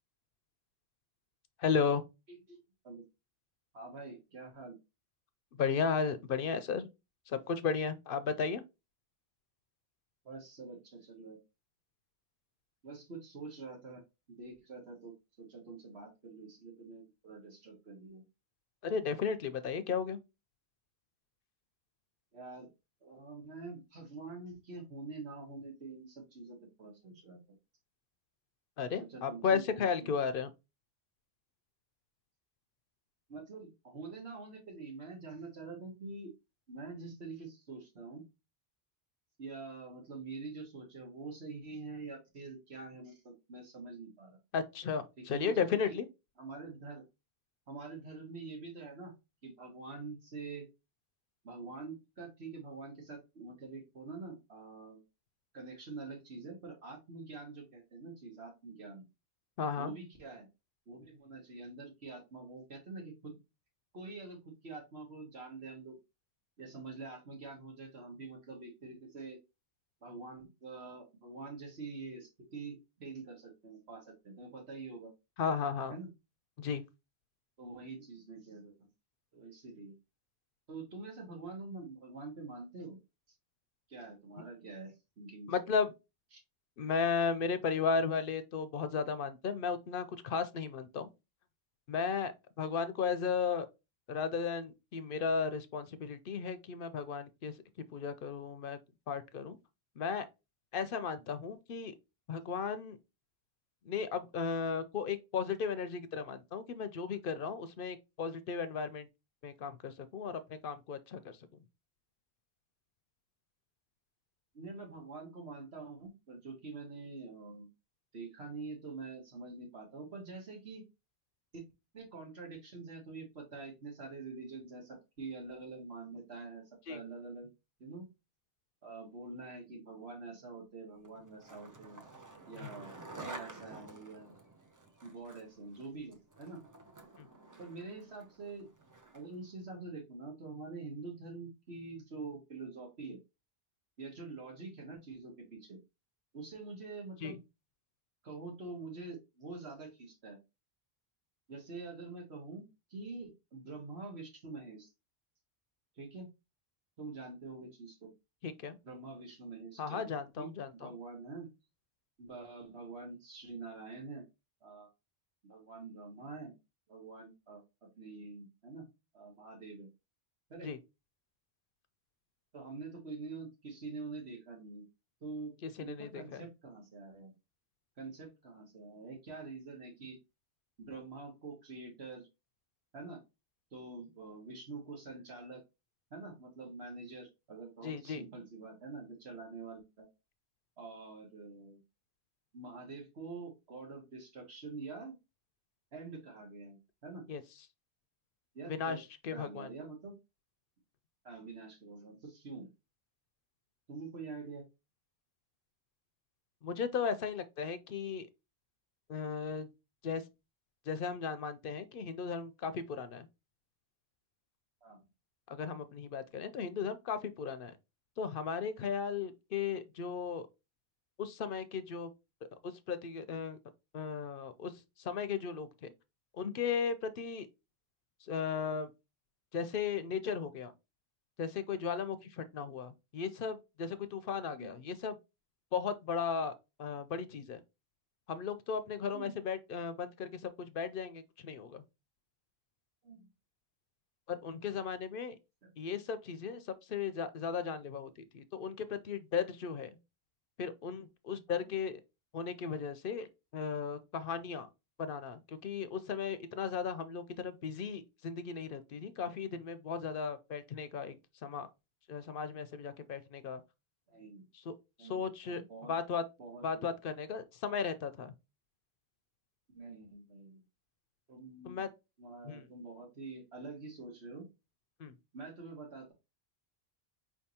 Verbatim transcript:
Hello. Hello. हाँ भाई, क्या हाल? बढ़िया हाल बढ़िया है सर। सब कुछ बढ़िया है, आप बताइए। बस सब अच्छा चल रहा है। बस कुछ सोच रहा था, देख रहा था तो सोचा तुमसे बात कर लूं, इसलिए तुम्हें थोड़ा डिस्टर्ब कर दिया। अरे डेफिनेटली बताइए क्या हो गया। यार, अ, मैं भगवान के होने ना होने पे इन सब चीजों पे थोड़ा सोच रहा था। अरे सोचा आपको तुमसे ही ऐसे पूछ ख्याल लूं। क्यों आ रहे हैं? मतलब होने ना होने पे नहीं, मैं जानना चाह रहा था कि मैं जिस तरीके से सोचता हूँ, या मतलब मेरी जो सोच है वो सही है या फिर क्या है, मतलब मैं समझ नहीं पा रहा। अच्छा ठीक है, चलिए जैसे कि डेफिनेटली। हमारे धर्म हमारे धर्म में ये भी तो है ना कि भगवान से भगवान का, ठीक है, भगवान के साथ मतलब एक होना ना, कनेक्शन अलग चीज है, पर आत्मज्ञान जो कहते हैं ना, चीज आत्मज्ञान, हाँ वो हाँ। भी क्या है, वो भी होना चाहिए अंदर की आत्मा। वो कहते हैं ना कि खुद कोई अगर खुद की आत्मा को जान ले हम लोग, या समझ ले, आत्मज्ञान हो जाए, तो हम भी मतलब एक तरीके से भगवान अ, भगवान जैसी ये स्थिति अटेन कर सकते हैं, पा सकते हैं, तुम्हें पता ही होगा, हाँ हाँ हाँ। है ना? जी। तो वही चीज मैं कह रहा था, तो इसीलिए। तो तुम ऐसे भगवान भगवान पे मानते हो? क्या है तुम्हारा, क्या है थिंकिंग? मतलब मैं मेरे परिवार वाले तो बहुत ज़्यादा मानते हैं, मैं उतना कुछ खास नहीं मानता हूँ। मैं भगवान को एज अ रादर देन कि मेरा रिस्पॉन्सिबिलिटी है कि मैं भगवान के की पूजा करूँ, मैं पाठ करूँ। मैं ऐसा मानता हूँ कि भगवान ने अब अ, को एक पॉजिटिव एनर्जी की तरह मानता हूँ कि मैं जो भी कर रहा हूँ उसमें एक पॉजिटिव एनवायरनमेंट में काम कर सकूँ और अपने काम को अच्छा कर सकूँ। नहीं, मैं भगवान को मानता हूँ, पर जो कि मैंने अ, देखा नहीं है तो मैं समझ नहीं पाता हूँ। पर जैसे कि इतने कॉन्ट्राडिक्शंस हैं, तुम्हें पता है, इतने सारे रिलीजन्स हैं, सबकी अलग अलग मान्यताएं हैं, सबका जी। अलग अलग, यू नो, बोलना है कि भगवान ऐसा होते हैं, भगवान वैसा होते हैं, या खुदा ऐसा है, या गॉड ऐसे है, जो भी है है ना? हम्म, पर मेरे हिसाब से, अगर उस हिसाब से देखो ना, तो हमारे हिंदू धर्म की जो फिलोसॉफी है, या जो लॉजिक है ना चीजों के पीछे, उसे मुझे जी। मतलब कहो तो मुझे वो ज्यादा खींचता है। जैसे अगर मैं कहूँ कि ब्रह्मा विष्णु महेश, ठीक है, तुम जानते होगे चीज को, ठीक है। ब्रह्मा विष्णु महेश हाँ हाँ, चार जानता हूँ ठीक जानता हूँ। भगवान है। ब- भगवान श्री नारायण है, अ, भगवान ब्रह्मा है, भगवान अ, अपने ये है ना, अ, महादेव है, करेक्ट? जी। तो हमने तो कोई नहीं, किसी ने उन्हें देखा नहीं है, तो किसी ने उनका नहीं देखा है। कंसेप्ट कहाँ से आया है? कंसेप्ट कहाँ से आया है? क्या रीजन है कि ब्रह्मा को क्रिएटर, है ना, तो अ, विष्णु को संचालक, है ना, मतलब मैनेजर, अगर कहो जी तो जी। सिंपल सी बात है ना, जो चलाने वाला है, और अ, महादेव को गॉड ऑफ डिस्ट्रक्शन या एंड कहा गया है है ना, यस। या डेथ विनाश के कहा गया है, भगवान। या मतलब हाँ, विनाश के भगवान। तो क्यों? तुम्हें कोई आइडिया? मुझे तो ऐसा ही लगता है कि अ, जैस जैसे हम जान मानते हैं कि हिंदू धर्म काफी पुराना है। हाँ। अगर हम अपनी ही बात करें तो हिंदू धर्म काफी पुराना है। तो हमारे ख्याल के जो उस समय के जो उस प्रति अ, अ, उस समय के जो लोग थे उनके प्रति अ, जैसे नेचर हो गया, जैसे कोई ज्वालामुखी फटना हुआ, ये सब जैसे कोई तूफान आ गया, हम्म। ये सब बहुत बड़ा अ, बड़ी चीज है। हम लोग तो अपने घरों में हम्म। ऐसे बैठ अ, बंद करके सब कुछ बैठ जाएंगे, कुछ नहीं होगा। हम्म। पर उनके जमाने में ये सब चीजें सबसे जा, ज्यादा जानलेवा होती थी, तो उनके प्रति डर जो है, फिर उन उस डर हाँ। के होने की वजह से आ, कहानियां बनाना, क्योंकि उस समय इतना ज्यादा हम लोग की तरफ बिजी जिंदगी नहीं रहती थी, काफी दिन में बहुत ज्यादा बैठने का एक समा समाज में ऐसे भी जाके बैठने का, नहीं सो, नहीं, सोच, वो बहुत बात बात बहुत बात बात करने का समय रहता था। नहीं नहीं, तुम तो मैं आ, हम्म तुम बहुत ही अलग ही सोच रहे हो। हम्म मैं तुम्हें बताता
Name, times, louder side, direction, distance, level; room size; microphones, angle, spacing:
voice 1, 1.6-2.0 5.6-6.9 7.3-8.6 18.8-20.2 28.8-30.5 44.5-46.1 59.6-59.9 75.4-76.0 76.6-76.8 85.5-85.9 86.8-91.1 91.9-93.7 94.1-97.5 97.9-98.8 99.1-99.6 100.0-100.3 100.7-101.9 102.3-103.0 103.8-109.1 109.4-111.4 126.9-127.0 132.5-132.7 137.2-137.3 147.2-147.4 158.4-158.8 159.8-160.9 170.6-170.8 175.6-176.4 187.8-188.2 197.3-197.4 198.6-199.7 206.6-208.3 209.1-209.7 210.0-210.2 210.9-213.3 215.5-217.8 218.2-220.5 221.2-222.1 222.6-223.6 223.9-224.7 225.0-225.9 226.4-227.5 228.2-228.9 229.5-230.7 231.4-235.2 235.7-236.5 236.8-237.6 238.3-241.8 244.3-245.4 245.8-249.9 250.6-252.0 252.3-253.3 253.5-254.7 255.0-261.2 261.4-261.7 262.1-263.6 264.5-264.7 265.0-265.6 265.9-266.2 266.6-268.3 271.6-271.9 272.4-272.7 275.0-275.1, left 6 dB, 65° left, 0.7 m, -35 dB
voice 2, 2.3-3.0 3.7-4.8 10.3-11.4 12.8-14.0 14.3-18.3 22.3-22.7 23.0-27.4 28.9-30.1 33.3-36.3 36.7-38.3 39.4-44.4 45.2-45.9 46.4-47.0 47.7-49.1 49.4-50.7 51.4-55.0 55.5-59.0 59.8-60.5 60.9-63.4 63.9-66.0 66.6-69.4 70.0-75.1 75.9-76.1 77.6-78.9 79.3-79.9 80.7-83.0 83.9-85.5 101.2-101.3 114.5-117.7 118.1-120.8 121.5-121.7 121.9-127.5 127.8-128.1 128.8-132.0 132.5-134.3 135.0-136.6 137.6-138.7 139.1-143.2 144.0-145.8 146.3-147.4 148.2-150.4 151.5-152.7 152.9-154.9 156.0-156.3 157.0-158.1 158.8-161.5 162.2-164.2 164.6-164.9 165.4-166.6 166.9-167.6 168.0-168.9 169.1-169.9 170.5-170.7 172.5-174.8 175.2-177.3 178.0-180.2 180.8-182.3 182.9-183.2 183.7-185.6 186.1-190.1 190.8-191.8 192.5-195.2 195.9-197.3 198.6-199.0 199.3-200.1 201.2-202.7 203.9-204.6 214.8-215.0 232.6-232.7 234.5-234.7 239.1-239.3 243.0-243.3 245.6-245.7 251.6-251.7 264.1-264.5 265.0-265.9 266.4-266.9 269.7-270.6 271.3-271.9 272.2-274.5 275.3-276.1, right 3 dB, 80° right, 1.8 m, -46 dB
Skateboard, 131.0-139.4, right 2 dB, 25° right, 0.4 m, -51 dB
4.6 x 3.4 x 2.8 m
omnidirectional pair, 1.1 m